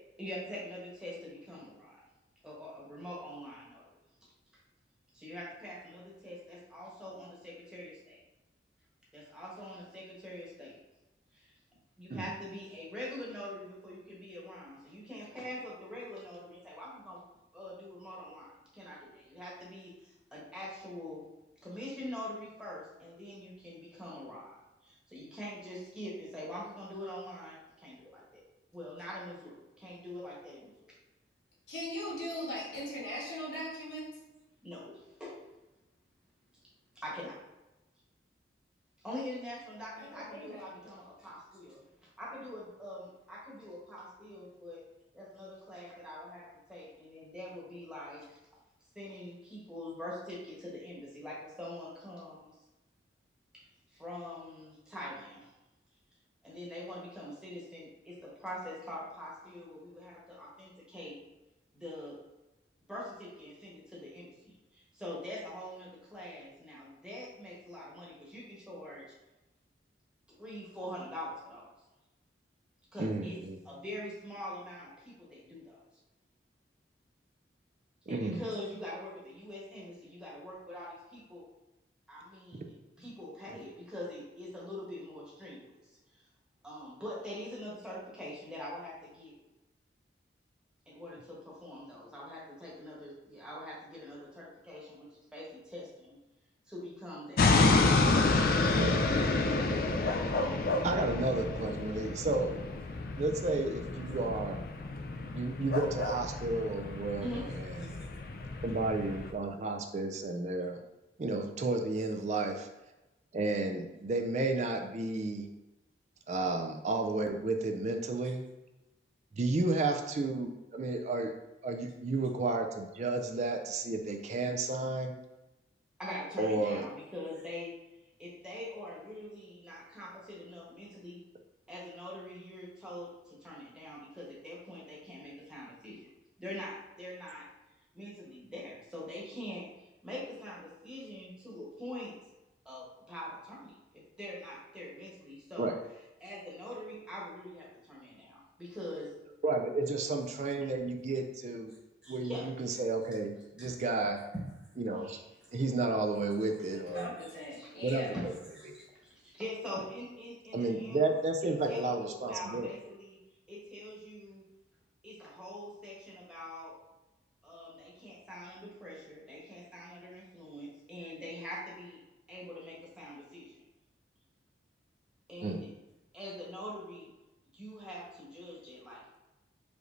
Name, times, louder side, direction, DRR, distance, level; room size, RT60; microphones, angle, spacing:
voice 1, 0.2-2.0 2.4-3.8 5.1-8.2 9.1-10.8 11.3-11.5 12.0-17.2 17.5-21.3 21.6-28.4 28.7-30.9 34.2-34.3 34.6-35.3 36.9-37.4 39.0-44.8 45.1-48.4 48.9-52.5 53.5-53.7 53.9-55.5 56.4-61.1 61.7-62.2 62.9-69.0 70.3-71.7 72.9-73.4 73.6-75.8 78.1-81.4 82.1-86.3 86.6-89.3 90.9-96.2 96.7-97.8 107.2-107.5 107.7-108.1 112.0-112.1 126.0-127.7 128.2-131.2 131.7-136.1 136.4-137.5 137.9-139.7 140.0-142.1 142.6-145.7 146.2-149.1 152.0-152.8 153.6-153.8 154.3-154.4 155.0-155.5 157.2-157.3 157.6-157.7 158.1-163.2 163.5-164.4 165.0-166.7 167.4-172.0 172.3-173.6 175.3-175.7 176.1-177.1 177.5-179.0, left 1 dB, 5° right, -6 dB, 1.1 m, -44 dB
voice 2, 31.7-34.1 40.0-40.6 156.9-158.2, equal, 75° left, -6 dB, 1.4 m, -40 dB
voice 3, 73.0-73.6 78.1-78.4 82.5-82.7 98.7-99.1 100.8-102.7 103.2-104.6 105.3-107.9 108.6-110.8 111.2-112.7 113.3-115.5 116.3-118.5 119.3-121.3 121.6-125.2 126.4-126.9 145.6-145.8 149.4-151.7 152.1-154.2 154.8-155.2 155.5-157.1 157.8-158.1 158.7-158.8 160.5-162.7 175.4-175.6, right 2 dB, 40° right, 4 dB, 0.3 m, -32 dB
sound 1, 97.4-109.3, left 3 dB, 50° left, 0.3 m, -30 dB
5.0 x 3.1 x 2.6 m, 1.0 s
head